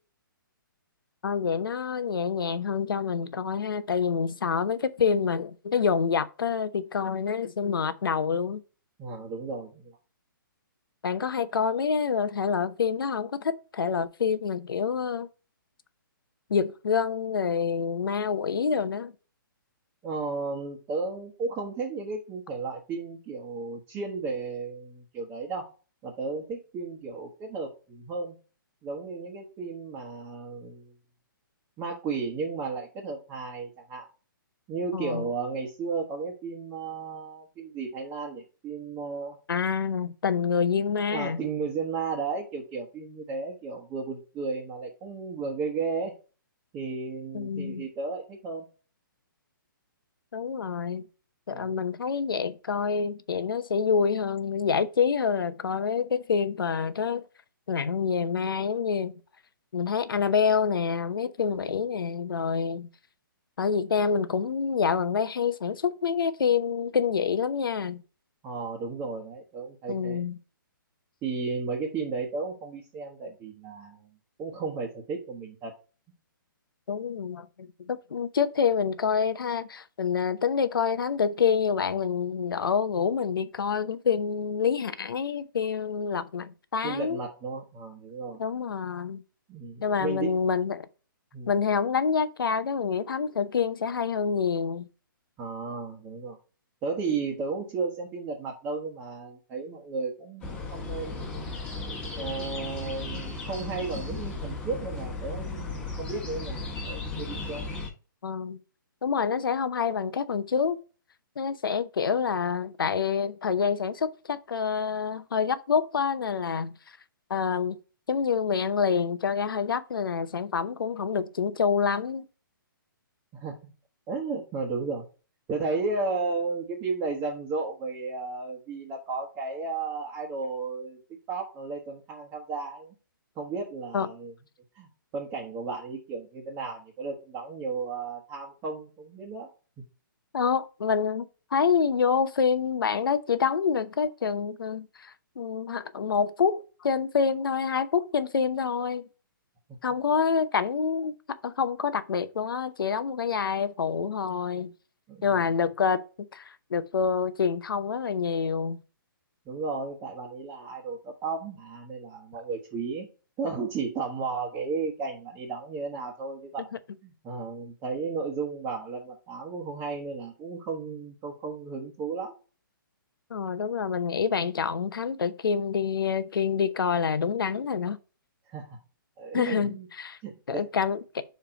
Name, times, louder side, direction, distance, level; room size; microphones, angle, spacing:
voice 1, 1.2-8.6 11.0-15.3 16.5-19.1 34.9-35.3 39.5-41.4 47.3-47.8 50.3-51.0 51.5-57.2 57.7-59.1 59.7-62.9 63.6-68.0 69.9-70.4 76.9-87.2 88.4-89.2 89.8-90.9 91.5-94.9 108.2-108.6 109.0-110.8 111.4-116.7 117.3-117.8 118.1-122.3 133.9-134.1 140.3-149.1 149.8-154.7 155.2-156.0 156.3-158.8 173.3-178.0 179.3-180.2 180.5-181.3, left 6 dB, 80° left, 0.8 m, -27 dB
voice 2, 9.0-9.9 20.0-25.7 26.0-28.4 28.8-30.9 31.8-34.1 34.7-39.4 41.1-46.1 46.7-48.7 51.5-51.8 68.4-70.2 71.2-74.0 74.4-75.7 86.8-88.4 89.5-90.4 91.3-91.5 95.4-96.4 96.8-101.6 102.2-107.7 123.3-123.7 124.1-125.0 125.5-131.0 131.3-132.9 133.4-134.3 134.7-139.5 155.1-155.4 159.5-163.1 163.4-166.7 167.0-172.4 178.5-178.8 179.2-179.9 180.2-180.7, right 4 dB, 20° right, 1.1 m, -34 dB
sound 1, 100.4-107.9, left 3 dB, 10° left, 1.5 m, -35 dB
5.2 x 4.4 x 5.0 m
hypercardioid pair, 155°, 11 cm